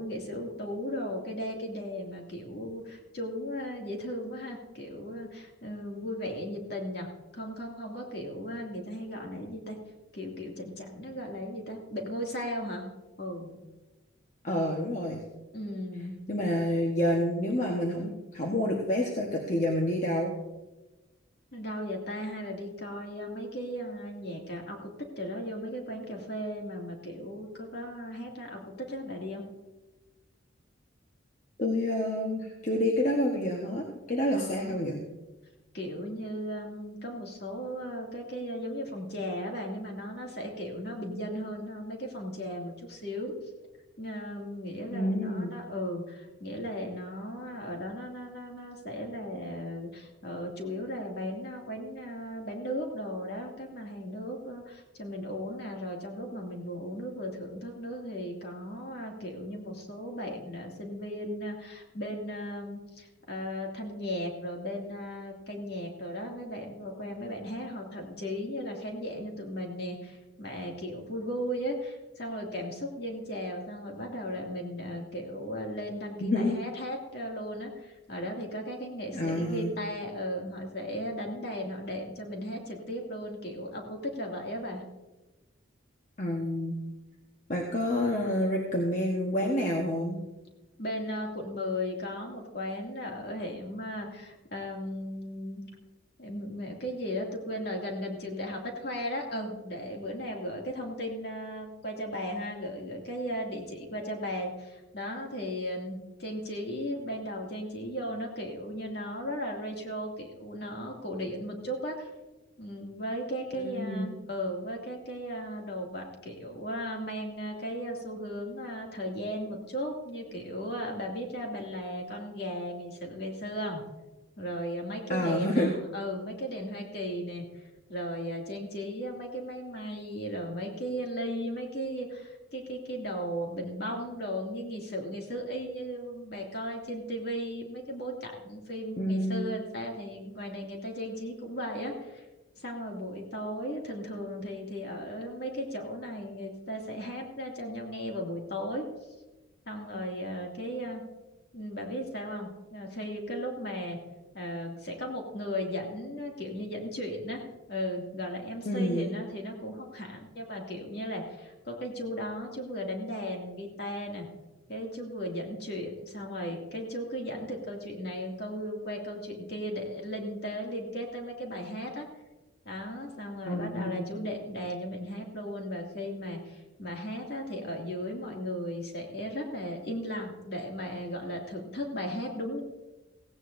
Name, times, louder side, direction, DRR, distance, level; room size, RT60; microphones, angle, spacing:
voice 1, 0.0-7.1 7.3-9.8 10.1-12.9 13.2-13.6 15.5-16.2 21.5-24.9 25.2-29.4 34.3-34.8 35.7-43.3 44.0-84.8 90.8-95.6 96.2-112.1 112.6-123.8 124.4-127.4 127.9-142.2 142.6-148.9 149.7-151.0 151.5-154.0 154.3-157.4 157.7-164.3 164.7-172.1 172.7-182.6, equal, 55° left, 1 dB, 2.4 m, -36 dB
voice 2, 14.4-15.2 16.3-20.3 31.6-35.0 44.9-45.5 76.2-76.6 79.1-79.7 86.2-86.8 87.5-90.2 113.5-114.1 125.1-125.7 139.0-139.5 158.6-159.0 173.5-174.1, left 1 dB, 40° left, 0 dB, 1.3 m, -28 dB
17.0 x 16.0 x 2.7 m, 1.1 s
head